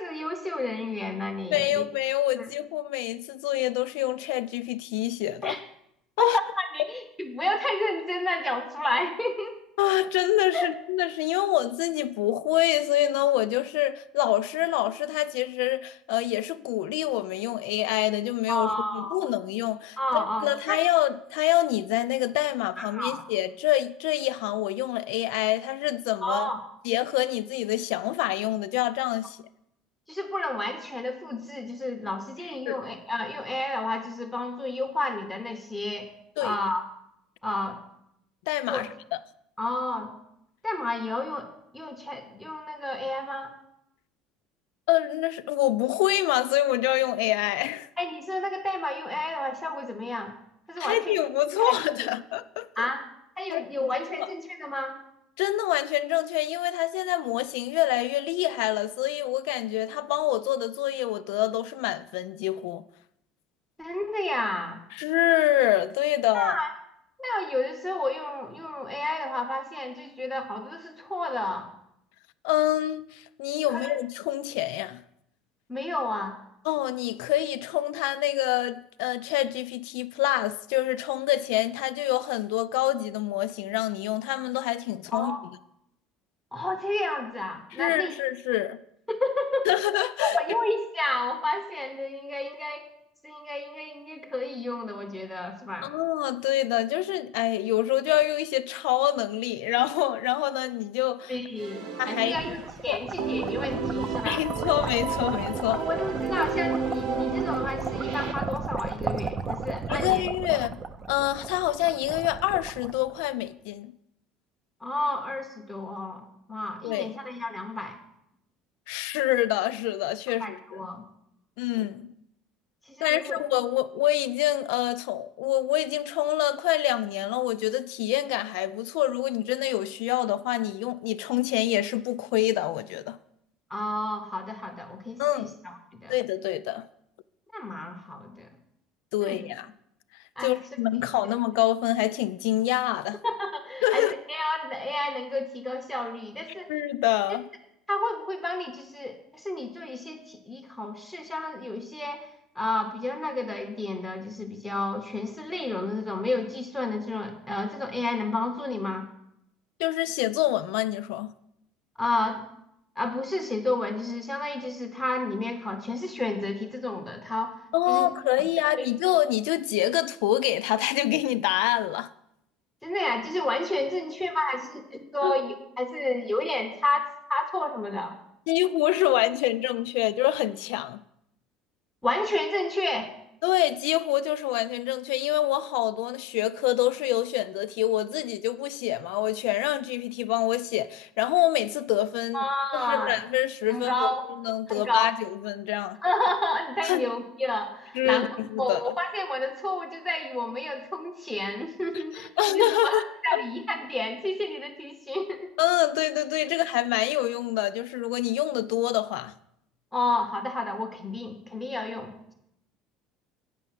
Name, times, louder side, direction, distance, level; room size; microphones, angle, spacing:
voice 1, 0.0-1.8 2.4-2.5 5.4-5.6 6.2-9.6 10.5-10.7 18.5-19.3 20.0-20.8 22.8-23.2 26.2-26.6 30.1-36.1 36.4-36.9 37.4-37.8 38.7-38.9 39.6-40.1 40.6-43.6 48.0-50.3 50.7-51.2 51.6-52.1 52.8-53.1 53.4-55.0 63.8-64.8 66.3-66.7 67.2-71.7 73.7-74.0 75.7-76.4 85.1-85.4 86.5-88.1 89.1-89.7 90.2-92.9 93.2-95.9 101.3-104.4 105.7-110.2 114.8-118.0 120.4-121.0 122.9-123.3 133.7-135.8 136.0-136.1 137.5-138.5 139.2-139.4 140.4-140.6 141.0-141.1 143.2-146.7 147.9-152.3 152.6-159.1 162.0-162.4 163.0-167.6 167.9-168.1 168.8-168.9 172.8-178.1 182.0-183.1 192.3-193.1 193.7-194.3 194.7-195.1 196.0-205.5 209.9-212.3, left 2 dB, 5° left, 0.8 m, -31 dB
voice 2, 1.5-5.6 6.2-6.4 9.8-26.5 26.9-29.4 32.7-32.8 36.4-36.6 38.5-39.2 44.9-47.9 50.8-52.9 53.5-53.6 54.1-54.3 55.4-62.8 64.9-66.6 72.4-75.0 76.7-85.4 87.8-88.8 89.7-90.4 95.8-101.4 102.0-102.4 102.9-103.0 104.2-105.8 109.9-110.8 111.1-113.9 116.8-117.2 118.9-120.6 121.6-122.1 123.0-133.2 135.2-135.5 136.1-136.9 139.1-139.7 140.4-143.2 143.8-144.1 146.7-147.4 159.8-161.3 167.7-172.1 175.2-175.4 178.5-181.0 183.4-192.4 192.7-194.1 194.4-196.0 196.8-197.0 197.9-198.9 202.4-203.0 203.3-203.4 205.6-209.3, left 16 dB, 90° left, 0.4 m, -26 dB
sound 1, 101.6-102.9 103.2-108.3, right 5 dB, 70° right, 1.5 m, -31 dB
sound 2, 102.3-113.5, right 4 dB, 20° right, 0.5 m, -35 dB
9.0 x 5.4 x 7.5 m
cardioid pair, 170°, 0 cm